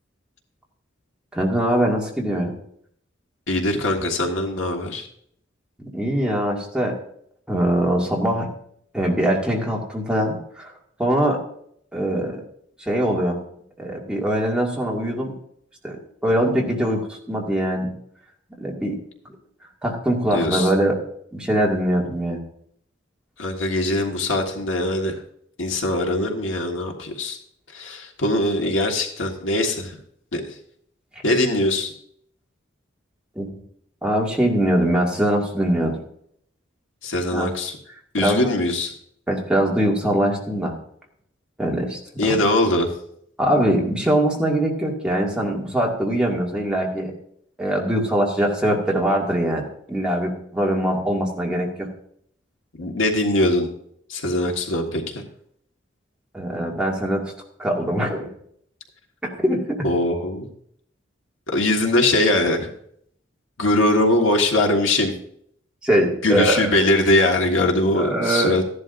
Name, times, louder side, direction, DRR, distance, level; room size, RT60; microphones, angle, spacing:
voice 1, 1.3-2.5 5.8-7.0 7.5-8.5 8.9-10.7 11.0-11.4 11.9-12.4 12.8-13.4 13.8-15.3 15.8-17.9 18.6-19.0 19.8-21.0 21.3-22.4 33.4-33.5 34.0-36.0 37.3-37.5 38.2-38.4 39.3-40.8 41.6-42.4 43.4-47.1 47.6-51.9 56.3-57.3 57.6-58.3 59.2-59.9 65.8-66.7 67.9-68.6, right 1 dB, 5° right, -3 dB, 2.1 m, -22 dB
voice 2, 3.5-5.1 20.3-20.7 23.4-25.1 25.6-27.4 27.7-30.0 30.3-30.4 31.2-31.9 37.0-37.8 38.1-38.9 42.2-42.9 52.7-53.7 54.1-55.2 59.8-60.5 61.5-62.7 63.6-65.1 66.2-68.6, left 1 dB, 80° left, 2 dB, 1.6 m, -21 dB
14.5 x 11.0 x 2.6 m, 0.67 s
head